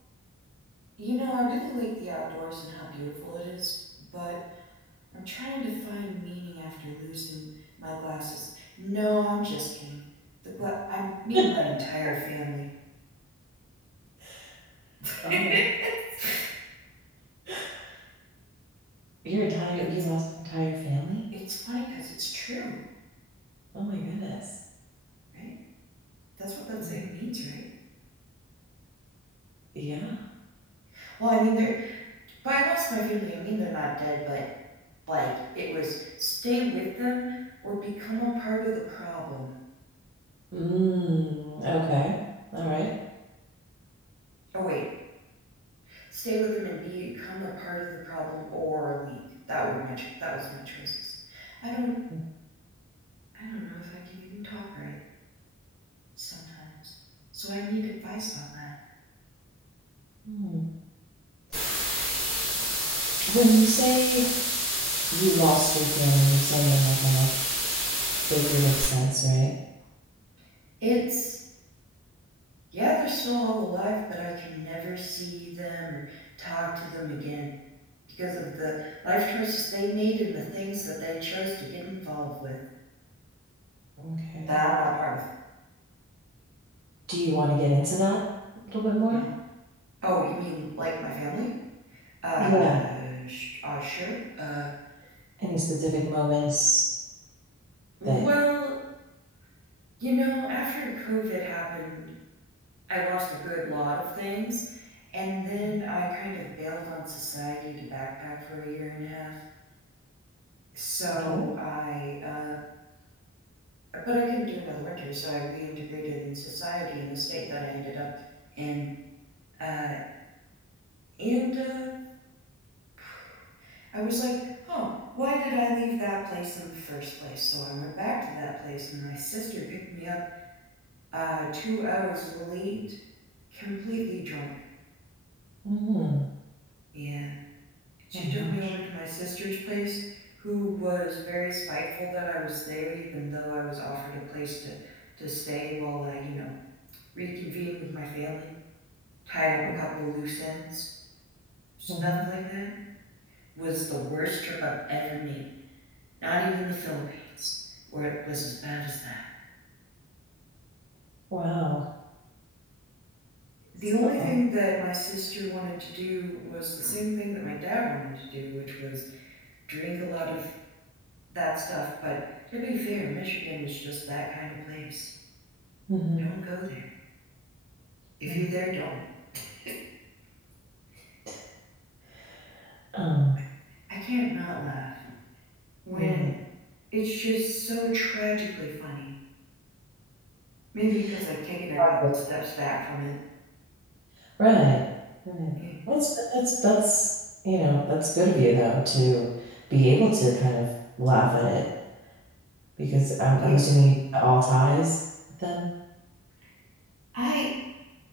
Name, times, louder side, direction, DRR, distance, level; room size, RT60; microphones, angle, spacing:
voice 1, 1.0-3.7 4.1-4.4 5.1-7.5 7.8-10.0 10.4-12.6 15.0-15.9 16.2-16.5 19.8-19.9 21.3-22.8 25.3-25.6 26.4-27.7 30.9-32.0 32.4-34.4 35.1-39.5 44.5-44.8 45.9-51.9 53.3-55.0 56.2-56.9 57.3-58.7 70.8-71.3 72.7-77.5 78.2-82.6 84.5-85.2 89.1-89.3 90.0-91.5 91.9-94.7 98.0-98.7 100.0-102.1 102.9-104.8 105.1-109.3 110.7-112.6 113.9-118.1 118.6-118.9 119.6-120.0 121.2-121.9 123.0-124.9 125.1-130.2 131.1-133.0 133.5-134.5 136.9-137.4 138.1-140.0 140.4-146.5 147.1-148.5 149.3-150.8 151.8-152.7 153.6-155.4 156.2-157.5 157.9-159.2 163.8-169.4 169.7-170.5 171.3-172.2 172.5-175.1 176.2-176.9 178.2-179.0 179.3-179.7 183.9-184.9 185.9-186.3 186.9-189.1 190.7-192.0 192.3-193.1 195.5-195.8 203.4-203.5 207.1-207.5, equal, 85° right, -7 dB, 0.9 m, -31 dB
voice 2, 11.3-11.7 12.0-12.1 14.2-14.5 15.2-15.6 17.5-17.9 19.2-21.3 23.7-24.4 26.8-27.0 29.8-30.2 40.5-42.2 42.5-42.9 52.1-52.2 60.2-60.7 63.2-64.4 65.1-67.3 68.3-69.5 84.0-84.5 87.1-88.2 88.7-89.3 92.4-92.8 95.4-96.9 98.0-98.2 105.5-105.7 111.3-111.5 135.6-136.2 138.1-138.7 149.7-149.8 151.9-152.2 161.3-161.8 164.2-164.3 175.9-176.3 178.3-178.4 181.3-181.4 182.2-182.4 182.9-183.4 185.9-186.3 191.8-192.1 194.4-194.9 195.3-195.6 195.9-197.1 197.4-200.7 201.0-201.7 202.8-205.0 205.4-205.7, right 1 dB, 50° right, -8 dB, 0.4 m, -24 dB
sound 1, 61.5-68.8, equal, ahead, 0.6 m, -28 dB
2.4 x 2.1 x 2.5 m, 1.0 s
head